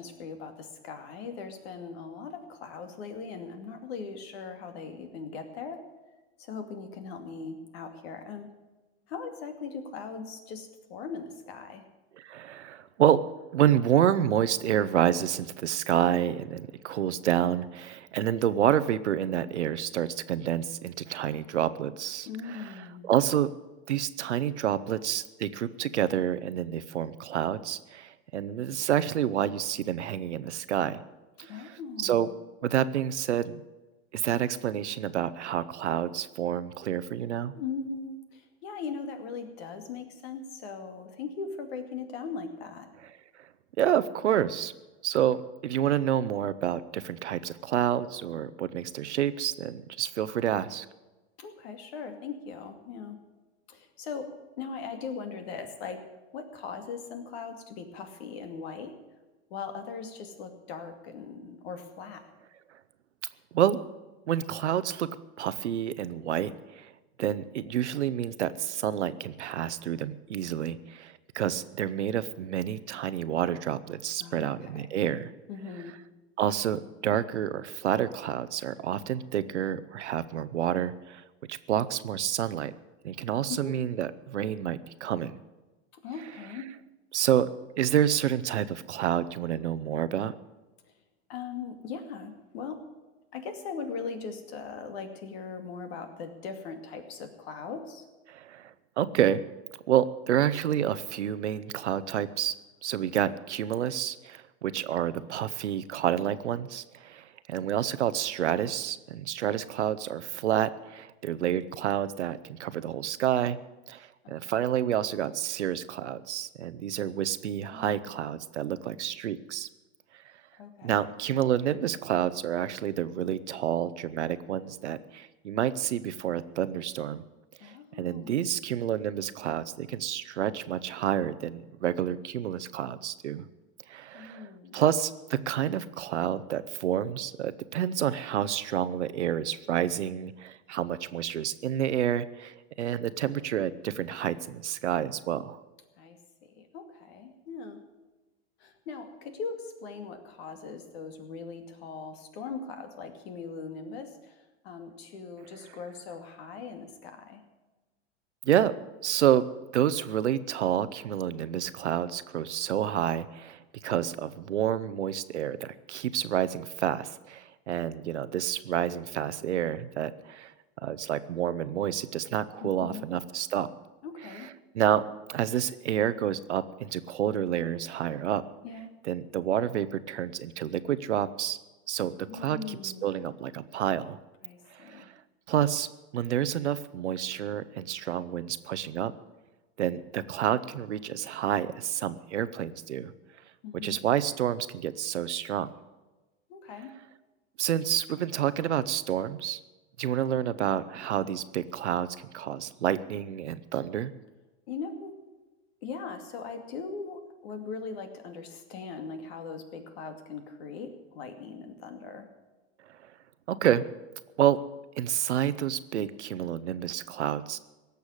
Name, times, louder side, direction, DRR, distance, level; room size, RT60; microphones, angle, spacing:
voice 1, 0.0-5.8 6.4-8.5 9.1-11.8 22.3-23.1 31.4-32.3 37.5-42.9 51.4-53.2 53.7-54.3 54.6-56.0 56.3-59.0 59.5-62.2 74.2-74.5 74.8-74.9 75.5-76.0 83.5-83.7 86.0-86.7 90.8-90.9 91.3-92.8 93.3-98.1 105.3-105.5 114.2-114.3 117.7-118.2 120.6-120.9 127.6-128.4 134.1-134.8 146.0-147.8 148.6-157.4 172.6-173.1 174.0-174.5 178.6-178.9 182.3-183.1 184.4-185.1 193.6-194.0 196.5-196.9 204.7-205.1 205.8-212.2, left 5 dB, 65° left, 6 dB, 2.4 m, -40 dB
voice 2, 12.2-13.2 13.5-23.5 23.9-31.0 31.4-32.3 32.6-33.6 34.1-37.5 43.4-43.5 43.8-44.7 45.0-50.9 63.5-63.8 64.3-65.1 65.4-66.9 67.2-75.3 76.4-81.2 81.5-82.7 83.0-85.4 87.1-87.5 87.8-90.3 98.3-99.4 99.9-102.5 102.8-113.6 113.9-119.7 120.8-127.2 127.6-133.4 133.9-145.6 158.4-158.7 159.0-159.4 159.7-173.7 174.7-178.4 179.0-181.6 181.9-184.2 184.7-185.1 185.5-185.9 186.1-189.1 189.8-193.1 193.8-195.7 197.6-199.6 200.0-202.1 202.3-204.1 212.9-213.0 213.5-213.9 214.4-214.6 215.0-217.6, right 10 dB, 85° right, 14 dB, 0.8 m, -29 dB
17.0 x 7.0 x 9.8 m, 1.1 s
hypercardioid pair, 105°, 34 cm